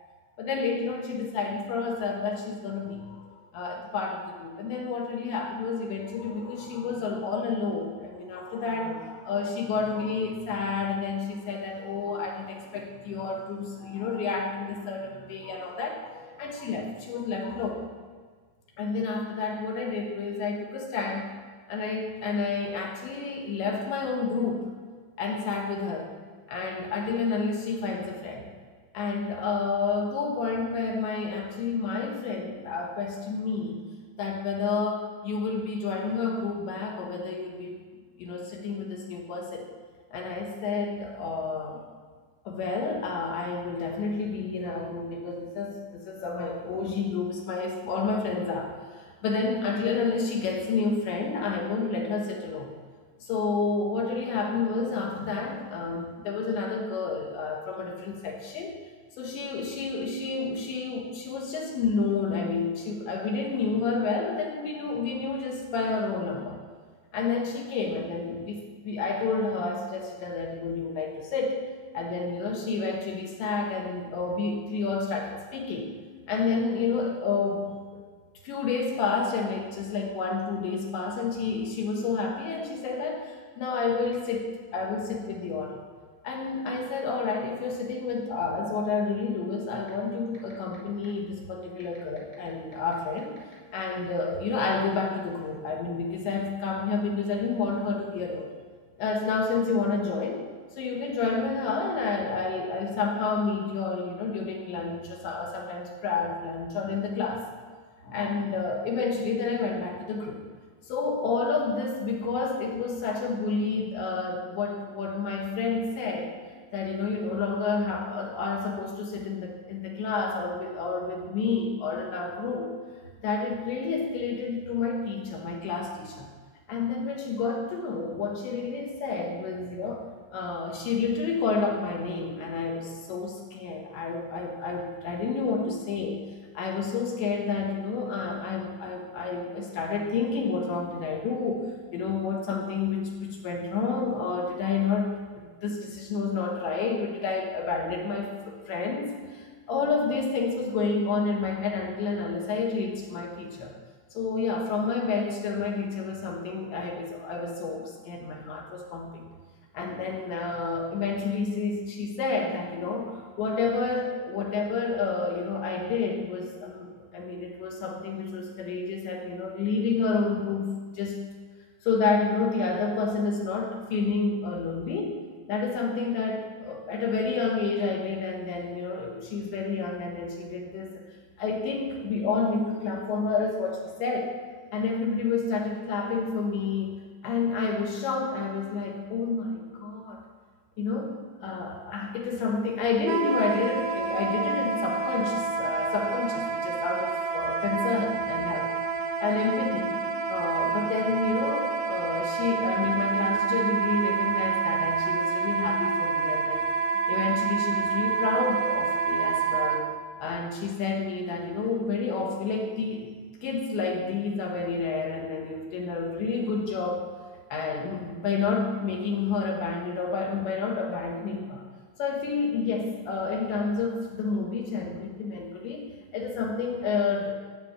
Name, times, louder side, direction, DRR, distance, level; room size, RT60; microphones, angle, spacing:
voice 1, 0.4-17.8 18.8-21.3 21.7-24.7 25.2-26.1 26.5-28.5 28.9-33.8 34.2-37.8 38.2-39.7 40.1-41.8 42.5-52.7 53.2-58.7 59.2-66.6 67.1-68.6 68.8-71.6 71.9-75.9 76.3-77.8 78.4-85.8 86.2-93.4 93.7-98.5 99.0-100.4 100.7-107.4 108.0-110.5 110.9-116.3 116.7-122.7 123.2-126.3 126.7-130.1 130.3-136.2 136.6-141.7 141.9-153.7 154.1-159.3 159.7-171.2 171.8-175.2 175.5-181.0 181.4-184.3 184.7-187.0 187.2-190.2 190.8-191.2 191.4-198.7 199.0-200.0 200.3-206.7 206.9-209.9 210.2-213.1 213.4-217.1 217.5-221.7 222.0-225.8 226.1-227.3, left 4 dB, 75° left, 0 dB, 3.7 m, -30 dB
sound 1, 89.9-90.0 90.3-90.8 91.0-91.1 91.8-93.5 93.9-94.0 94.8-95.0, right 1 dB, 10° right, 2.8 m, -54 dB
Wind instrument woodwind instrument, 193.0-209.8, right 5 dB, 85° right, 1.9 m, -28 dB
12.5 x 6.2 x 8.7 m, 1.5 s
omnidirectional pair, 5.4 m